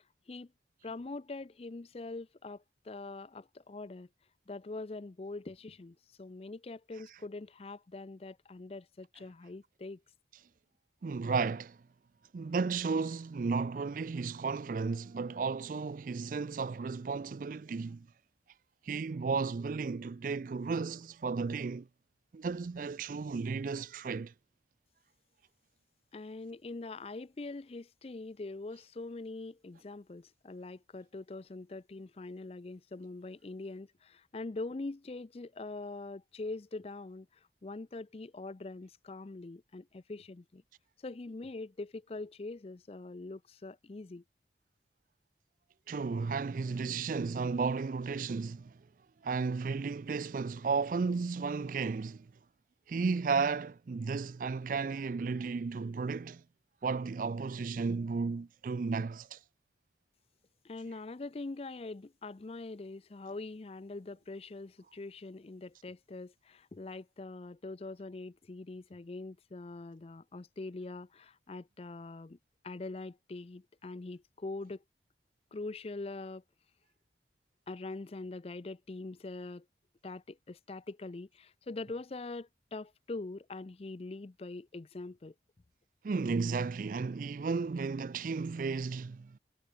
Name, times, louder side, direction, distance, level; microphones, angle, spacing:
voice 1, 0.8-4.1 4.5-10.0 26.1-37.3 37.6-40.6 41.0-44.2 60.6-72.4 72.6-74.8 75.5-76.4 77.7-79.7 80.0-85.3, left 3 dB, 35° left, 0.4 m, -43 dB
voice 2, 11.0-11.8 12.3-18.1 18.8-21.9 22.3-24.3 45.9-48.8 49.2-52.3 52.9-56.4 56.8-59.4 86.0-89.4, right 4 dB, 45° right, 0.4 m, -34 dB
head